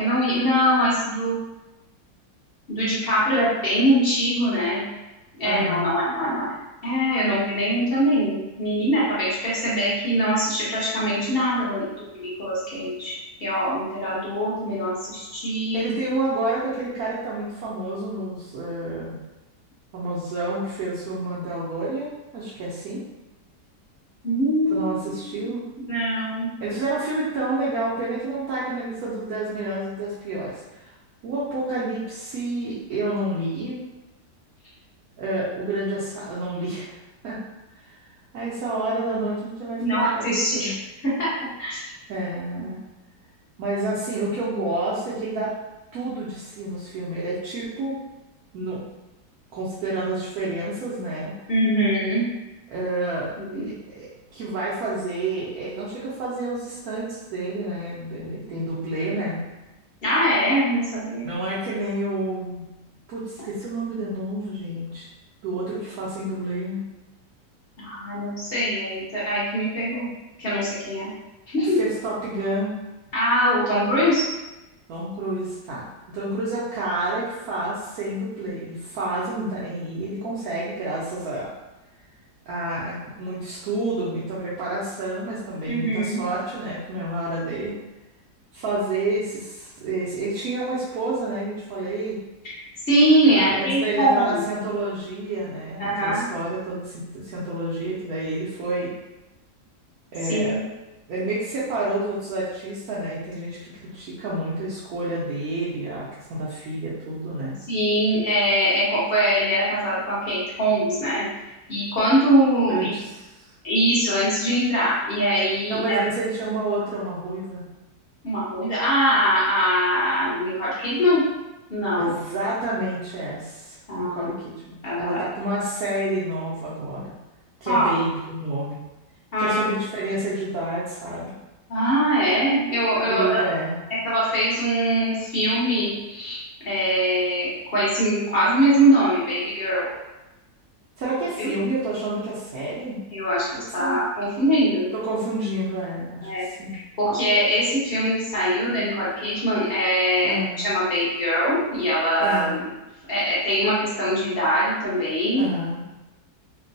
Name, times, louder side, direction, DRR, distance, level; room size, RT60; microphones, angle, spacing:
voice 1, 0.0-1.4 2.7-4.8 5.4-6.5 6.8-11.9 12.1-15.9 24.2-25.5 25.9-26.5 39.8-40.7 41.0-41.3 41.6-41.8 51.5-52.3 53.4-53.7 60.0-61.3 67.8-70.1 70.4-71.1 71.5-71.8 73.1-74.3 85.7-86.2 92.9-94.4 95.8-96.3 100.3-100.6 107.7-111.2 111.7-112.9 113.6-116.0 118.2-121.2 121.7-122.1 123.9-124.3 124.8-125.2 127.6-128.0 129.3-129.7 131.7-133.4 133.9-139.9 141.4-141.5 143.1-144.9 146.2-146.4 147.0-150.4 150.6-152.6 153.1-155.4, equal, 45° left, -8 dB, 0.9 m, -22 dB
voice 2, 5.4-6.0 15.7-19.2 19.9-23.0 24.7-25.6 26.6-30.9 31.2-33.8 35.2-37.0 37.2-37.4 37.8-37.9 38.3-40.7 42.1-42.8 43.6-45.5 45.9-48.0 48.5-48.8 49.5-51.3 52.7-54.1 54.3-59.4 61.2-62.6 63.1-65.1 65.4-66.8 71.8-72.7 74.9-81.5 82.5-87.7 88.5-92.2 93.3-98.9 100.1-100.6 101.1-107.6 112.7-113.0 113.4-113.5 115.7-117.6 122.0-127.1 127.6-128.8 129.4-131.3 133.1-133.8 141.0-143.0 143.8-144.0 144.9-146.8 150.2-150.7 152.2-152.6 155.3-155.8, right 2 dB, 65° right, -8 dB, 1.1 m, -29 dB
3.0 x 2.1 x 2.6 m, 1.0 s
omnidirectional pair, 1.8 m